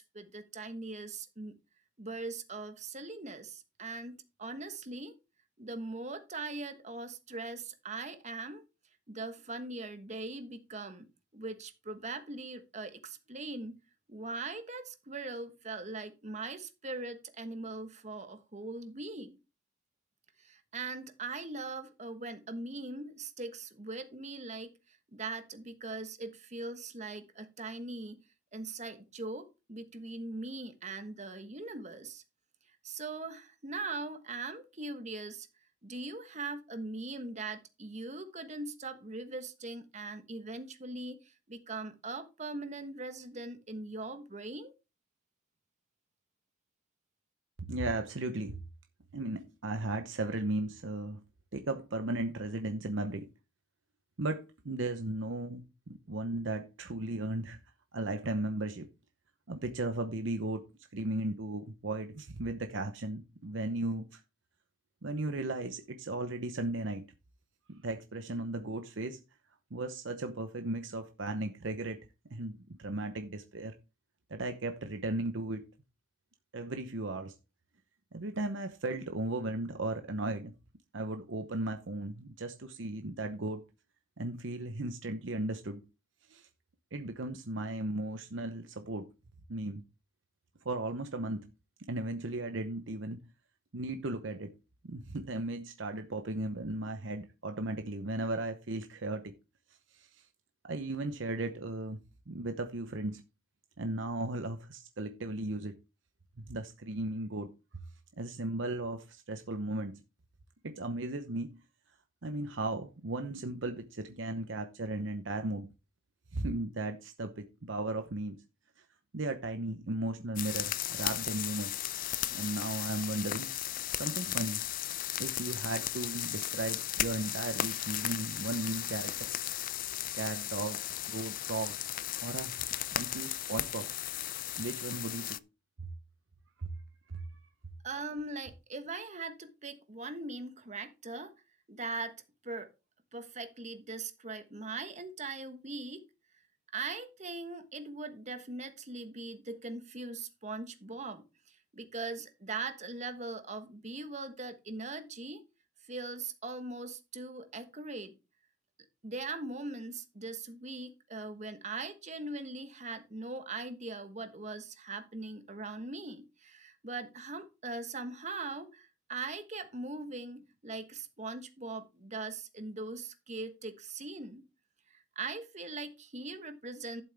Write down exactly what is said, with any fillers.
with the tiniest mm, bursts of silliness. And honestly, the more tired or stressed I am, the funnier they become, which probably uh, explain why that squirrel felt like my spirit animal for a whole week. And I love uh, when a meme sticks with me like that because it feels like a tiny inside joke between me and the universe. So now I'm curious, do you have a meme that you couldn't stop revisiting and eventually become a permanent resident in your brain? Yeah, absolutely. I mean, I had several memes uh, take up permanent residence in my brain, but there's no one that truly earned a lifetime membership. A picture of a baby goat screaming into void with the caption, "When you when you realize it's already Sunday night." The expression on the goat's face was such a perfect mix of panic, regret, and dramatic despair that I kept returning to it every few hours. Every time I felt overwhelmed or annoyed, I would open my phone just to see that goat and feel instantly understood. It becomes my emotional support meme for almost a month, and eventually I didn't even need to look at it. The image started popping up in my head automatically whenever I feel chaotic. I even shared it uh, with a few friends, and now all of us collectively use it. The screaming goat as a symbol of stressful moments. It amazes me. I mean, how one simple picture can capture an entire mood. That's the pi- power of memes. They are tiny, emotional mirror wrapped in humor. And now I'm wondering something funny. If you had to describe your entire week using one meme character, cat, dog, goat, frog, or a confused SpongeBob, which one would you pick? Um, like if I had to pick one meme character that per- perfectly described my entire week, I think it would definitely be the confused SpongeBob because that level of bewildered energy feels almost too accurate. There are moments this week uh, when I genuinely had no idea what was happening around me, but hum- uh, somehow I kept moving like SpongeBob does in those chaotic scenes. I feel like he represents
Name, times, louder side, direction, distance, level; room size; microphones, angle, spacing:
voice 1, 0.0-1.5 2.0-5.1 5.6-8.6 9.1-13.8 14.1-19.4 20.4-28.2 28.5-32.2 32.8-35.5 35.8-44.7 137.8-141.3 141.7-142.2 142.4-142.7 143.1-146.0 146.7-155.4 155.8-158.1 159.0-174.4 174.9-177.0, right 3 dB, 35° right, 1.3 m, -41 dB
voice 2, 47.6-48.6 49.1-51.2 51.5-53.3 54.2-57.6 57.9-58.9 59.5-60.6 60.9-64.2 65.0-67.1 67.7-69.2 69.7-72.0 72.3-73.7 74.3-75.7 76.5-77.3 78.1-80.5 80.9-83.6 84.2-85.8 86.3-86.5 86.9-89.1 89.5-89.8 90.6-91.5 91.9-93.2 93.7-94.5 94.8-99.3 99.9-100.1 100.6-102.0 102.3-103.2 103.8-105.8 106.5-107.5 108.2-110.0 110.6-111.6 112.2-115.7 116.3-118.4 119.1-121.8 122.3-123.5 123.9-124.6 125.2-129.3 130.1-130.8 131.1-131.8 132.2-132.5 132.9-133.9 134.6-135.4 135.8-135.9 136.6-136.7 137.1-137.2, right 2 dB, 75° right, 0.9 m, -36 dB
sound 1, 120.4-135.4, left 13 dB, 45° left, 0.4 m, -35 dB
12.0 x 7.6 x 3.5 m
head